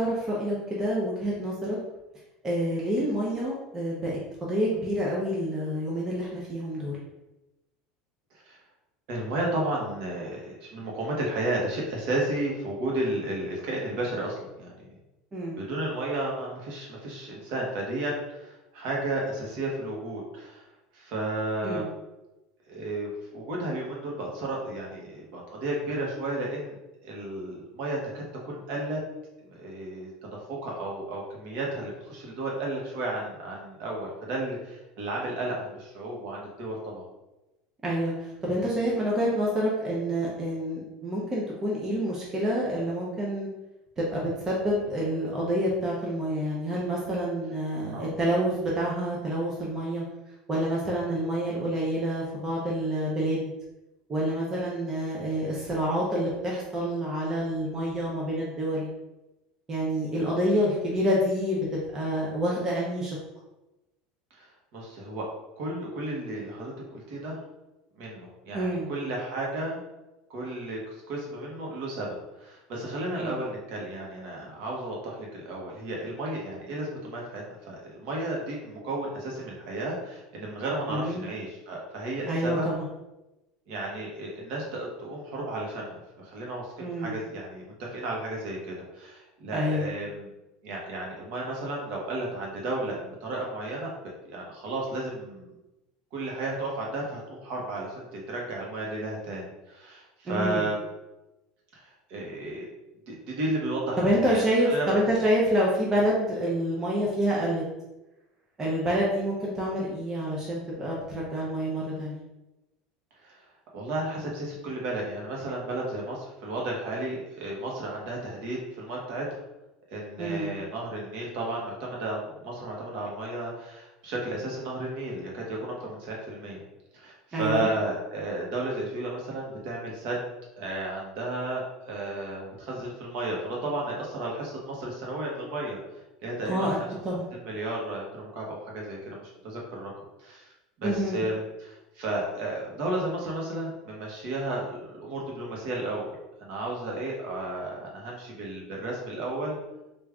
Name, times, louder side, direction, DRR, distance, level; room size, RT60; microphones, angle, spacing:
voice 1, 0.0-1.8 2.4-7.0 15.3-15.6 21.6-21.9 37.8-43.5 44.0-50.0 50.5-53.5 54.1-58.9 59.7-63.2 68.5-68.9 73.1-73.4 80.9-81.2 82.3-82.8 86.8-87.1 89.5-89.9 100.3-100.7 104.0-107.6 108.6-112.2 120.2-120.5 127.3-127.7 136.4-136.8 137.0-137.2 140.8-141.2, equal, 15° right, -4 dB, 0.6 m, -28 dB
voice 2, 9.1-14.8 15.6-20.7 20.9-21.9 22.7-26.8 27.0-29.0 29.5-37.0 47.9-48.1 64.3-65.2 65.6-67.4 68.0-69.8 70.3-82.7 83.7-90.3 90.6-95.5 96.1-100.8 101.7-102.7 103.1-104.9 113.2-113.5 113.7-119.4 119.9-126.6 126.9-130.2 130.6-136.7 137.1-139.9 140.2-140.5 140.8-149.6, right 2 dB, 55° right, -2 dB, 1.1 m, -33 dB
3.5 x 2.5 x 3.4 m, 0.99 s
cardioid pair, 165°, 3 cm